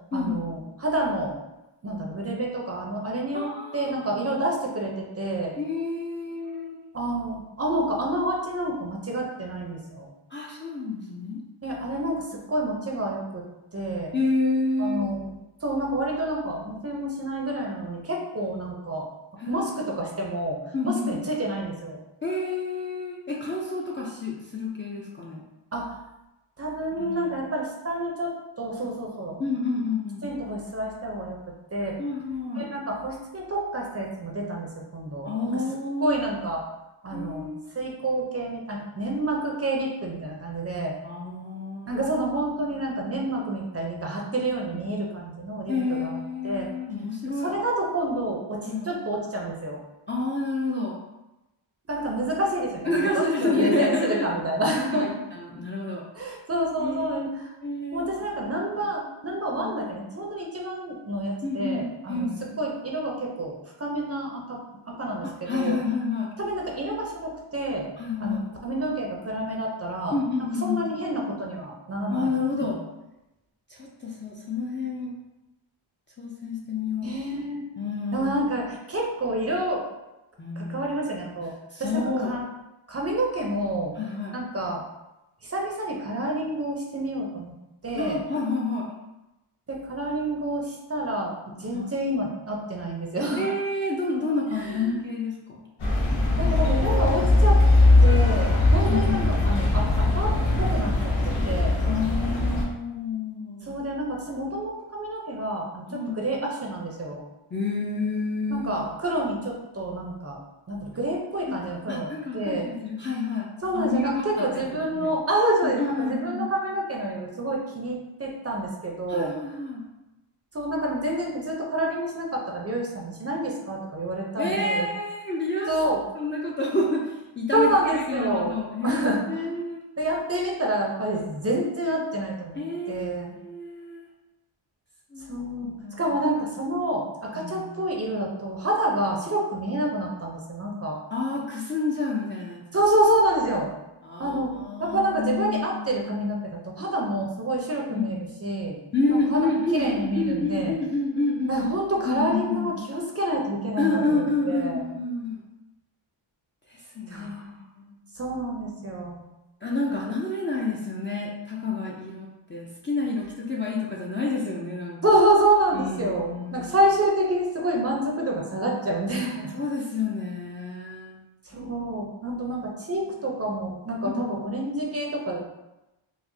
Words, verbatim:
あうん。の、肌の、なんだろう、ブレベとか、あの、あれによってなんか色出してくれてて、へえ。ああ、あ、なんかあながちなんか間違ってないんですよ。あ、そうなんですね。で、あれなんかすっごい持ちが良くって、へえ。あの、そう、なんか割となんかにせんえんもしないぐらいなのに、結構なんか、へマスクとかしても、うんマスクについてないんですよ。うん。えー、え、乾燥とかし、する系ですかね。あ、多分なんかやっぱり下にちょっと、そうそうそう、うんうんきちんと保湿はした方がよくって、うんうん。はいで、はなんか保湿に特化したやつも出たんですよ、今い。度。なんかすっごいなんあか、あの、あ。へ水光系みたいな、粘膜系リップみたいな感じで、あなんかその本当になんか粘膜みたいにが張ってるように見える感じのリへップがあって、え、面白い。それだと今度落ち、ちょっうん。と落ちちゃうんですよ。ああ、なるほど。なんか難しいですよね。あの、どっちを難しいです優先するね。かみたいな。はいはい。あの、なるほど。そうへそうそう。もうえ。私なんかナンバー、ナンバーワンだっけな、本当に一番のやうんうんつで、あの、うん。すっごい色が結構深めな赤、赤なんですあ、はいはいけど、はいはい。多分なんか色が白くて、あの、はいはい。髪の毛が暗めだったら、うんうんなんかそんなうんに変なことにはならうん。ああ、ない。なるほど。ちょっとそ、その辺、挑戦してみよねえ。う。うん。でもなんか結構色うん。関わりますよね。あと、私なんかそう。か髪の毛もはいはい。なんか久々にカラーリングをしてみようと思っあ、て、はいはいはい。で、カラーリングをしたら全は然今合ってないんですよ。い。えー、どん、どんな感じ、何系ですか？なんか多分色が落ちちゃって、本当になんかうん。あのあ赤っぽくなっちゃってて、あそうで、なんか私もともと髪の毛があのちょっとグレーアッシュなんですよ。ー。へなんかー。黒にちょっとなんか、なんだろう、グレーっぽい感じの黒あ、が多くなんかわかるて、気がする。はいはい。あの、そうなんですよ。なんか結構自ニューカラーってやつですね。分の、あ、そうです。うんなんか自分のうんうん。髪の毛の色すごい気に入ってたんですけはいど、はいはそう、なんか全然ずっとカラーリングしなかったら美容師さんにしないんですかとか言われい。たんで、えー、美容師、そう、そんなこと痛めつけるそうなんですよ。ようなことを。へー。で、やってみたらやっぱり全然合ってないと思っえて、ー、そうそう。しかもなんかその赤茶っぽい色だと肌が白く見えなくなったんですよ。なんか、ああー、くすんじゃうみたいなやつですか？そうそうそうなんですよ。ああの、やっぱなんか自分に合あ。ってる髪の毛だと肌もすごい白く見えるし、なんかうんうんうん肌も綺麗に見えうんうんるんで、うんうんうんうん。本当カラーリングも気をつけないといけなうんうんいなと思っうんうんうて。んうん。ですね。そうなんですよ。あ、なんか侮れないですよね。たかが色って好きな色着とけばいいとかじゃないですよね、なんか。そうそうそうなんうですよ。なんかん。最終的にすごい満足度が下がっちゃうんで。そうですよね。そう。あとなんかチークとかも、なんか多分オレンジ系とか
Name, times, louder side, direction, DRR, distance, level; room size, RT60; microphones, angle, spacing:
voice 1, 0.1-1.3 1.8-5.5 6.9-10.1 11.6-13.4 13.7-14.1 14.8-15.3 15.6-19.1 19.5-20.6 20.8-22.0 25.7-26.0 26.6-28.3 28.6-29.4 30.2-31.4 31.7-32.0 32.6-35.6 36.0-36.6 37.0-37.5 37.7-40.9 41.9-46.2 46.4-46.7 47.3-49.8 51.9-55.1 56.2-57.5 57.9-62.3 62.6-64.6 64.9-65.8 66.4-67.9 68.2-72.3 72.6-72.8 77.0-77.6 78.1-79.8 80.6-81.5 81.8-82.4 82.9-83.9 84.3-84.8 85.4-87.5 87.8-88.2 89.7-91.3 91.6-93.5 94.6-94.9 96.4-97.6 98.0-101.1 101.5-101.7 103.6-107.2 108.5-110.4 110.7-112.7 113.6-119.3 120.5-124.9 125.7-126.0 127.5-129.5 130.0-132.6 132.9-133.3 135.3-141.0 142.7-143.7 144.2-148.8 149.1-149.5 149.7-150.7 151.5-154.8 157.1-157.5 158.2-159.2 159.9-160.0 165.0-169.5 171.5-175.4, right 1 dB, 30° right, -1 dB, 0.5 m, -28 dB
voice 2, 3.3-4.0 5.6-6.8 10.3-11.4 14.1-15.1 19.4-19.9 20.7-21.1 22.2-25.4 27.0-27.5 29.4-30.2 32.0-32.7 35.2-36.2 37.1-37.7 41.0-42.1 45.7-47.5 48.6-48.9 50.1-51.0 52.8-54.3 54.9-56.0 56.8-57.3 57.6-58.1 59.6-59.9 61.4-62.4 65.2-66.3 68.0-68.4 70.1-70.8 72.1-72.8 73.7-75.1 76.2-77.1 77.8-78.3 80.4-80.9 81.7-82.3 84.0-84.3 88.0-88.9 91.7-91.9 93.4-95.4 98.9-99.2 101.9-103.8 105.9-106.2 107.5-108.7 111.5-111.6 111.9-113.5 113.7-114.6 114.9-115.1 115.6-116.5 119.1-119.8 124.4-125.7 126.1-129.8 132.6-134.1 135.1-136.1 137.3-137.7 141.1-142.6 144.0-146.0 147.9-148.1 148.9-151.7 152.0-152.7 153.8-155.4 156.7-157.3 157.8-158.0 159.6-165.2 165.7-166.7 169.5-171.2 173.3-173.4 174.0-174.2, left 3 dB, 25° left, -4 dB, 0.4 m, -29 dB
sound 1, 95.8-102.6, left 2 dB, 75° left, 1.0 m, -20 dB
4.7 x 2.0 x 2.6 m, 0.97 s
wide cardioid pair, 130°, 50 cm